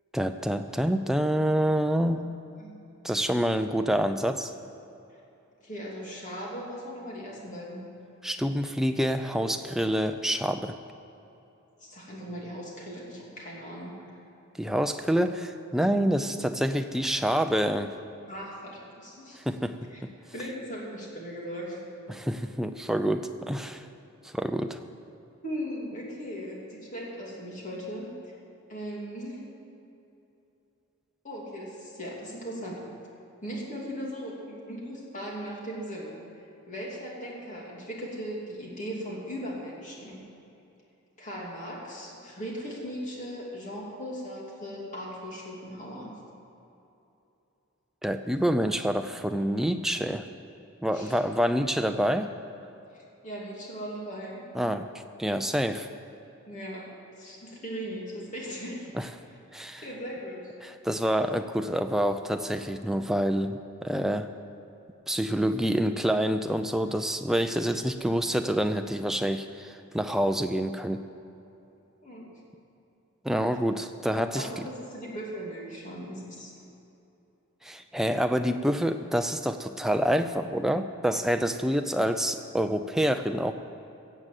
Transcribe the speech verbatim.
Da, da, da, da. Das ist schon mal ein guter Ansatz. Okay, also Schabe. Was waren nochmal die ersten beiden? Stubenfliege, Hausgrille, Schabe. Ich sag einfach mal die Hausgrille. Ich habe keine Ahnung. Die Hausgrille? Nein, das ist tatsächlich die Schabe. Ach, verdammt. Wenigstens habe ich nicht Grille gesagt. Voll gut. Voll gut. Hm, okay, sieht schlecht aus für mich heute. Ähm, oh, okay, das ist, ja, das ist interessant. Nicht nur Philosophen fragen nach dem Sinn. Welcher Denker entwickelte die Idee vom Übermenschen? Karl Marx, Friedrich Nietzsche, Jean-Paul Sartre, Arthur Schopenhauer. Der Übermensch war doch von Nietzsche. War, war, war Nietzsche dabei? Ja, Nietzsche war dabei. Ah, ja, safe. Ja, Friedrich Nietzsche ist richtig. Okay, sehr gut. Das war äh, gut, aber auch tatsächlich nur, weil äh, Psychologie inclined und so, dass, wenn ich das jetzt nicht gewusst hätte, dann hätte ich wahrscheinlich nach Hause gehen können. Hm. Ja, aber gut, da hatte ich. Aber wusstest du die Büffelmilch schon? Das ist, Hä, aber die Büffel, das ist doch total einfach, oder? Das hättest du jetzt als Europäerin auch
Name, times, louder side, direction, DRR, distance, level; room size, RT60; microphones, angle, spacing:
voice 1, 0.1-2.2 3.0-4.5 8.2-10.8 14.6-17.9 19.4-20.1 22.1-23.8 24.2-24.8 48.0-50.3 50.8-52.3 54.5-54.9 55.2-55.9 58.9-59.1 59.5-59.8 60.6-64.3 65.1-71.0 73.2-74.5 77.6-83.5, equal, ahead, 7 dB, 0.4 m, -27 dB
voice 2, 5.6-7.8 11.8-14.0 18.3-19.4 19.9-20.0 20.3-21.8 25.4-28.4 28.7-29.5 31.2-32.8 33.4-36.1 36.7-40.2 41.2-46.1 50.9-51.2 52.9-54.4 56.5-56.8 57.1-58.9 59.8-60.5 72.0-72.3 73.5-73.6 74.3-76.5, equal, 35° left, -3 dB, 2.8 m, -38 dB
16.0 x 7.7 x 7.5 m, 2.9 s
head